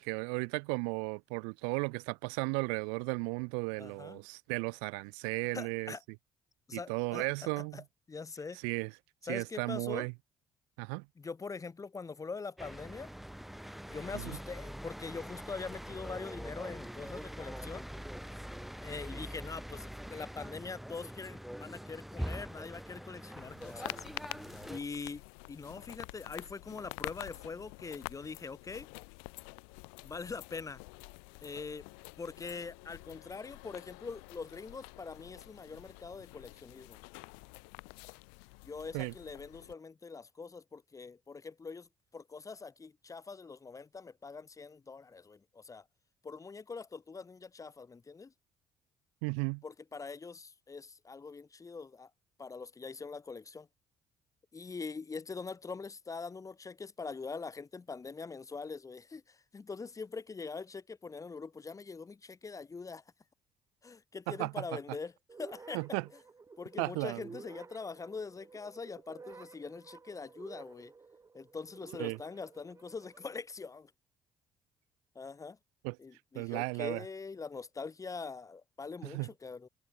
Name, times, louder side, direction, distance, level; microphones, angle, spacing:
voice 1, 0.0-5.9 6.7-7.8 8.6-8.9 9.3-10.1 10.8-11.1 14.1-14.3 38.9-39.1 49.2-49.6 64.3-64.8 65.7-66.1 66.8-67.2 72.0-72.2 75.8-76.0 76.4-77.0 79.0-79.3, right 40 dB or more, 85° right, 0.4 m, -35 dB
voice 2, 3.8-4.2 5.5-6.0 6.7-7.3 7.6-8.6 9.2-10.1 11.2-13.1 13.9-17.9 18.8-25.2 25.5-28.9 30.0-30.8 31.4-31.9 32.2-37.0 38.6-45.8 46.2-48.3 49.6-52.1 52.4-53.7 54.5-63.0 63.8-65.1 65.4-65.8 66.6-70.9 71.3-73.9 75.1-75.6 76.0-79.7, left 4 dB, 30° left, 2.5 m, -43 dB
sound 1, 12.6-24.8, equal, ahead, 0.7 m, -44 dB
sound 2, 23.4-39.7, left 40 dB or more, 85° left, 1.5 m, -48 dB
sound 3, 65.3-73.3, right 4 dB, 30° right, 1.3 m, -53 dB
hypercardioid pair, 55°, 10 cm